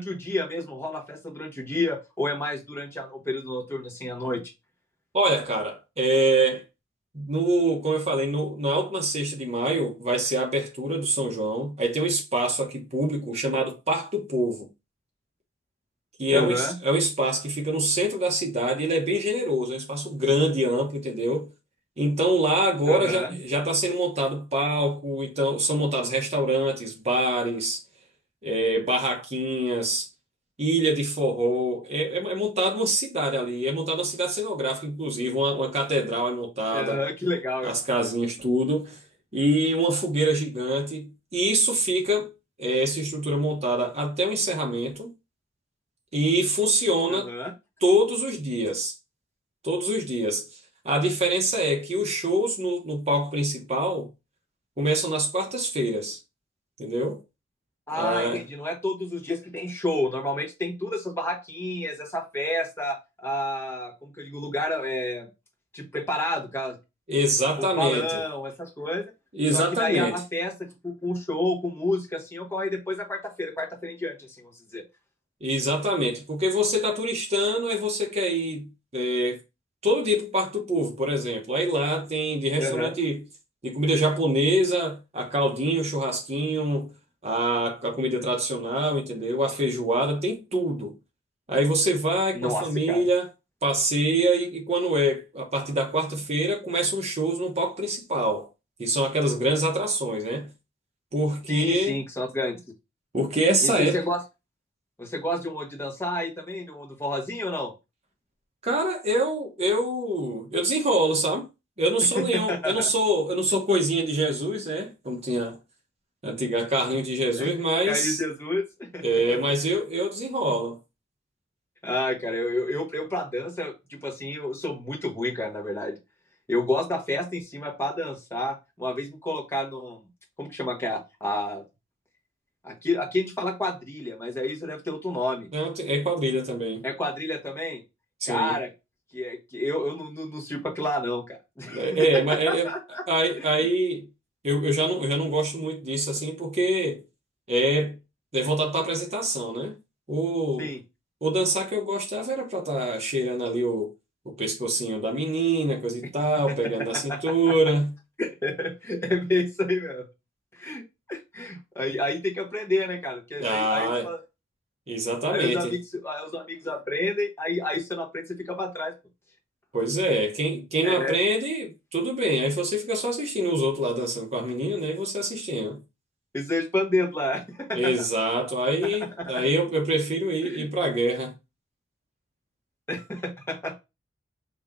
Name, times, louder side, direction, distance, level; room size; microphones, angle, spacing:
voice 1, 0.0-4.4 16.3-16.8 22.9-23.3 36.7-37.7 47.1-47.5 57.9-65.3 65.7-66.8 67.6-69.1 69.5-74.8 82.6-82.9 92.3-93.0 101.5-102.6 103.6-104.2 105.0-107.7 112.2-112.9 117.4-117.5 117.9-119.0 121.8-126.0 126.5-130.0 130.4-131.6 132.6-135.5 136.8-137.8 138.2-138.7 139.1-142.1 142.5-143.0 143.4-143.6 150.6-150.8 156.5-157.6 158.2-160.0 160.5-160.8 161.1-164.2 165.3-168.9 170.8-171.2 176.3-178.1 179.0-179.3 180.4-180.7 182.9-183.8, left 1 dB, 15° left, 1.1 m, -30 dB
voice 2, 5.1-6.6 7.1-14.7 16.2-21.5 22.0-27.8 28.4-30.1 30.6-37.0 37.6-39.0 39.3-42.3 42.6-45.1 46.1-47.3 47.8-48.9 49.6-50.4 50.8-54.1 54.8-56.2 56.8-57.2 58.0-58.4 67.1-68.2 69.3-70.1 75.4-79.4 79.8-83.2 83.6-86.9 87.2-90.9 91.5-93.3 93.6-98.5 98.8-100.5 101.1-102.0 103.1-104.0 108.6-111.5 111.8-115.6 116.2-118.2 119.0-120.8 135.5-136.8 138.2-138.5 141.7-142.7 143.1-144.1 144.4-147.0 147.5-148.0 148.3-149.7 150.1-150.7 151.2-153.9 154.3-157.9 163.4-164.1 164.9-165.7 169.7-175.8 177.7-181.3, right 1 dB, 35° right, 0.9 m, -25 dB
5.0 x 2.8 x 3.6 m
head